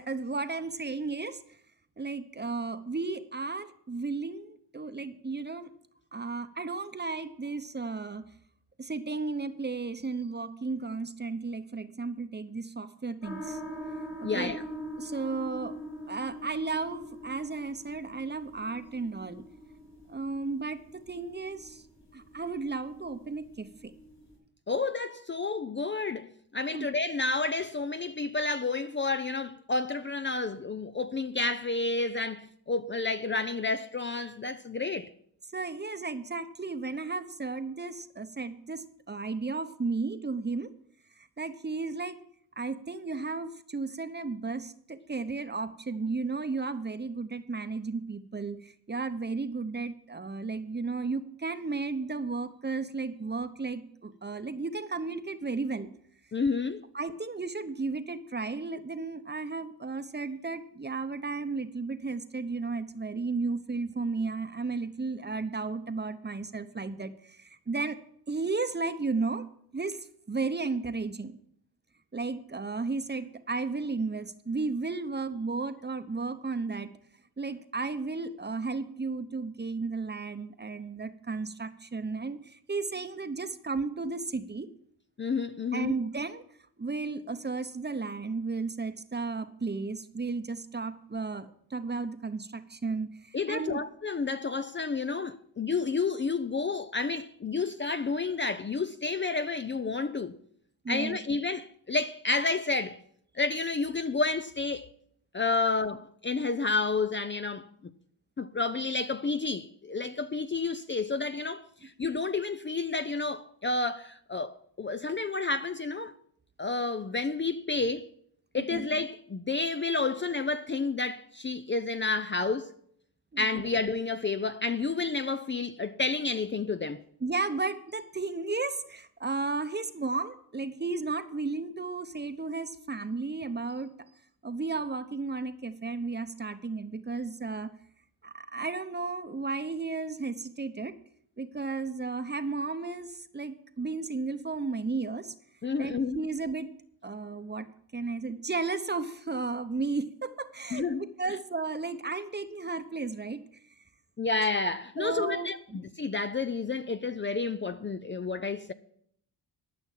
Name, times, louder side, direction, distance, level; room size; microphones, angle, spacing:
voice 1, 0.0-1.4 2.0-5.7 6.1-8.3 8.8-13.6 14.2-14.6 15.0-15.8 16.1-19.4 20.1-21.8 22.1-23.9 26.7-26.9 35.5-40.7 41.2-42.2 42.6-55.9 56.9-68.0 68.3-69.5 69.7-71.4 72.1-76.9 77.4-84.7 85.7-86.4 86.8-93.8 100.8-101.2 118.6-118.9 123.3-123.7 127.2-133.9 134.4-137.7 138.2-140.9 141.4-145.3 145.8-146.7 147.0-147.7 147.9-153.4 155.0-155.8, right 4 dB, 25° right, 0.9 m, -34 dB
sound 1, 13.2-24.3, equal, 85° left, 5.8 m, -44 dB
voice 2, 14.2-14.6 24.7-35.1 56.3-56.9 85.2-85.9 93.3-100.4 100.9-103.0 103.3-104.9 105.3-107.9 108.4-116.1 116.6-118.1 118.5-122.7 123.4-127.0 145.6-146.2 150.7-151.0 154.2-158.7, left 3 dB, 30° left, 0.5 m, -30 dB
13.0 x 6.2 x 7.4 m
cardioid pair, 70°, 42 cm